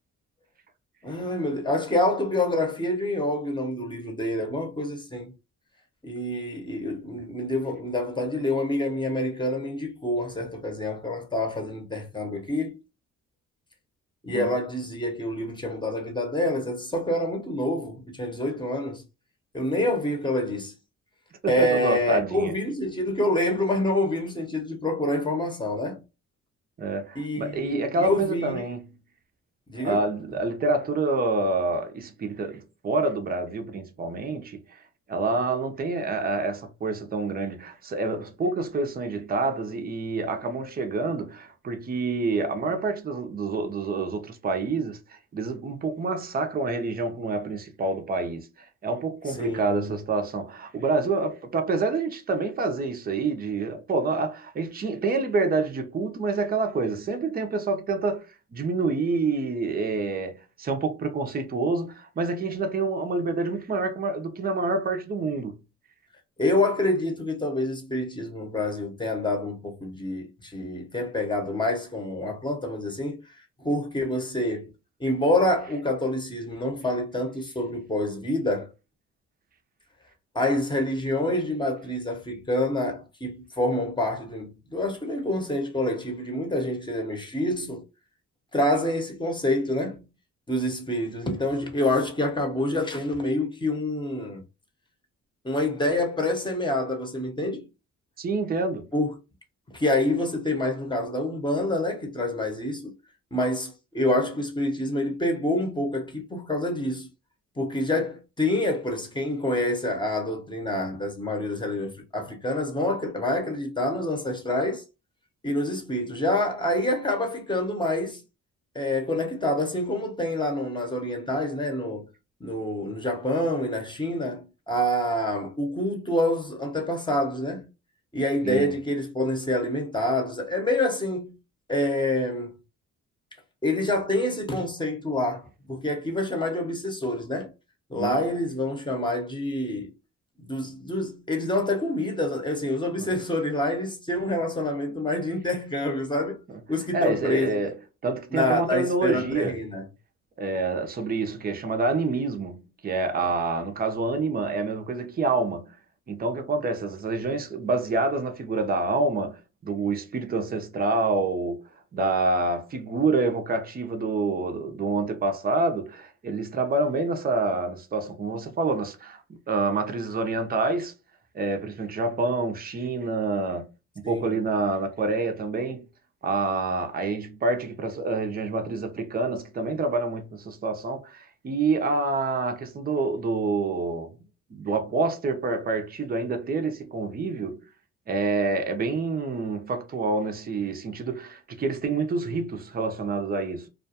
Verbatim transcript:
Ai, meu Deus. Acho que é Autobiografia de um Yogi, o nome do livro dele, alguma coisa assim. E, e me deu, vo- me dá vontade de ler. Uma amiga minha americana me indicou uma certa ocasião que ela estava fazendo intercâmbio aqui e ela dizia que o livro tinha mudado a vida dela, só que eu era muito novo, eu tinha dezoito anos, eu nem ouvi o que ela disse. É, Tadinha. ouvi no sentido que eu lembro, mas não ouvi no sentido de procurar informação, né? É, ma- e E, e aquela eu coisa vi, também, diga, a, a literatura espírita fora do Brasil, principalmente, ela não tem a- a- essa força tão grande. S- é, poucas coisas são editadas e, e acabam chegando, porque a maior parte dos, dos, o- dos outros países, eles um pouco massacram a religião que não é a principal do país. É um pouco complicada essa sim, situação. O Brasil, a- apesar da gente também fazer isso aí, de, pô, a, a gente tinha- tem a liberdade de culto, mas é aquela coisa, sempre tem o pessoal que tenta diminuir, é, ser um pouco preconceituoso, mas aqui a gente ainda tem uma uma liberdade muito maior que uma- do que na maior parte do mundo. eu acredito que talvez o espiritismo no Brasil tenha dado um pouco de, de tenha pegado mais como uma planta, vamos dizer assim, porque você, embora o catolicismo não fale tanto sobre o pós-vida, as religiões de matriz africana que formam parte do, eu acho que do inconsciente coletivo de muita gente que seja mestiço, trazem esse conceito, né, dos espíritos. Então, eu acho que acabou já tendo meio que um, uma ideia pré-semeada, você me entende? Sim, entendo. Por, que aí você tem mais no caso da Umbanda, né, que traz mais isso, mas eu acho que o Espiritismo ele pegou um pouco aqui por causa disso, porque já tem, é, por isso, quem conhece a, a doutrina das maioria das religiões africanas vão, ac- vai acreditar nos ancestrais e nos espíritos. Já aí acaba ficando mais é, conectado, assim como tem lá no, nas orientais, né, no, no, no Japão e na China, a, o culto aos antepassados, né? E a ideia de Sim. que eles podem ser alimentados. É meio assim, é, ele já tem esse conceito lá, porque aqui vai chamar de obsessores, né? Lá Hum. eles vão chamar de dos, dos eles dão até comida, assim, os obsessores lá eles têm um relacionamento mais de intercâmbio, sabe? Os que É, estão presos é, é, tanto que tem até na, uma na esfera terminologia terrena. é, sobre isso, que é chamada animismo, que é, a, no caso, ânima é a mesma coisa que alma. Então, o que acontece? Essas religiões baseadas na figura da alma, do espírito ancestral, da figura evocativa do, do antepassado, eles trabalham bem nessa, nessa situação, como você falou, nas ah, matrizes orientais, é, principalmente Japão, China, um pouco ali Sim, na, na Coreia também. Ah, aí a gente parte aqui para as regiões de matrizes africanas, que também trabalham muito nessa situação. E a questão do, do, do após ter par- partido ainda ter esse convívio é, é bem factual nesse sentido de que eles têm muitos ritos relacionados a isso.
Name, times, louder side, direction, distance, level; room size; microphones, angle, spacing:
voice 1, 1.0-5.3 6.0-12.7 14.2-19.0 19.5-20.7 21.5-26.0 27.1-28.6 29.7-30.0 49.3-50.0 66.4-74.7 75.0-78.7 80.3-87.8 88.5-90.0 90.5-94.4 95.4-97.7 98.9-99.1 99.7-102.9 103.3-107.1 107.6-114.8 115.4-118.2 118.7-122.1 122.4-127.7 128.1-131.4 131.7-132.5 133.6-137.5 137.9-139.9 140.4-146.4 146.7-147.5 148.3-149.8 174.0-174.4, left 1 dB, 15° left, 0.9 m, -27 dB
voice 2, 21.4-22.5 26.8-28.8 29.8-34.6 35.1-58.3 58.5-65.6 98.2-98.9 128.4-128.7 137.9-138.2 143.0-143.1 146.9-147.7 148.0-149.6 150.4-155.8 156.1-161.6 161.9-170.9 171.3-173.7 174.0-175.9 176.2-184.2 184.5-187.6 188.1-193.7, right 3 dB, 30° right, 0.6 m, -27 dB
2.4 x 2.3 x 2.7 m
cardioid pair, 90°, 30 cm